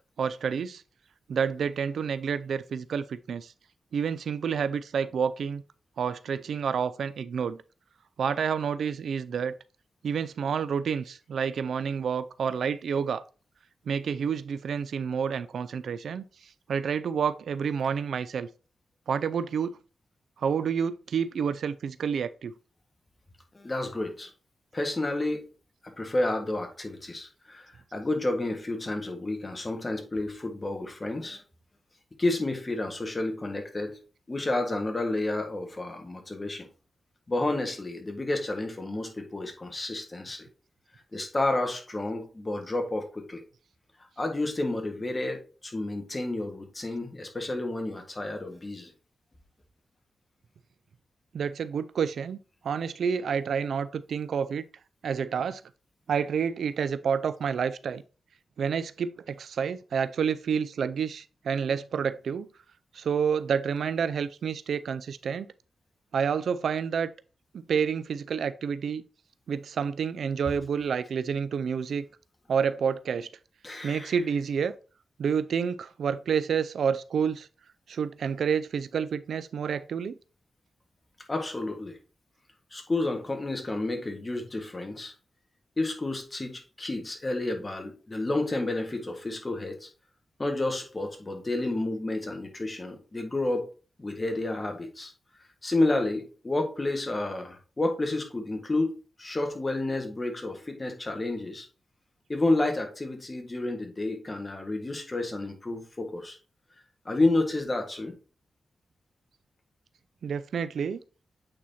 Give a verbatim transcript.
or studies that they tend to neglect their physical fitness. Even simple habits like walking or stretching are often ignored. What I have noticed is that even small routines like a morning walk or light yoga make a huge difference in mood and concentration. I try to walk every morning myself. What about you? How do you keep yourself physically active? That's great. Personally, I prefer outdoor activities. I go jogging a few times a week and sometimes play football with friends. It keeps me fit and socially connected, which adds another layer of uh, motivation. But honestly, the biggest challenge for most people is consistency. They start out strong but drop off quickly. How do you stay motivated to maintain your routine, especially when you are tired or busy? That's a good question. Honestly, I try not to think of it as a task. I treat it as a part of my lifestyle. When I skip exercise, I actually feel sluggish and less productive. So that reminder helps me stay consistent. I also find that pairing physical activity with something enjoyable like listening to music or a podcast makes it easier. Do you think workplaces or schools should encourage physical fitness more actively? Absolutely. Schools and companies can make a huge difference. If schools teach kids early about the long term benefits of physical health, not just sports but daily movement and nutrition, they grow up with healthier habits. Similarly, workplace, uh, workplaces could include short wellness breaks or fitness challenges. Even light activity during the day can uh, reduce stress and improve focus. Have you noticed that too? Definitely.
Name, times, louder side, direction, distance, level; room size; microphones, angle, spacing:
voice 1, 0.2-0.8 1.3-3.5 3.9-5.6 6.0-7.6 8.2-9.5 10.0-13.2 13.9-16.2 16.7-18.5 19.1-19.8 20.4-22.5 51.3-52.4 52.6-54.6 55.0-55.6 56.1-58.0 58.6-62.5 62.9-65.5 66.1-67.1 67.5-69.0 69.5-72.0 72.5-73.3 73.8-74.7 75.2-77.5 77.9-80.2 110.2-111.0, right 7 dB, 85° right, 0.3 m, -29 dB
voice 2, 23.5-24.3 24.7-25.4 26.0-31.4 32.2-34.0 34.3-36.6 37.3-40.5 41.1-43.4 44.2-48.9 73.6-74.1 81.3-82.0 82.7-85.1 85.8-89.9 90.4-93.6 94.0-95.1 95.6-101.7 102.3-106.4 107.0-108.1, left 2 dB, 30° left, 1.7 m, -30 dB
8.6 x 4.2 x 2.9 m
cardioid pair, 60°, 0 cm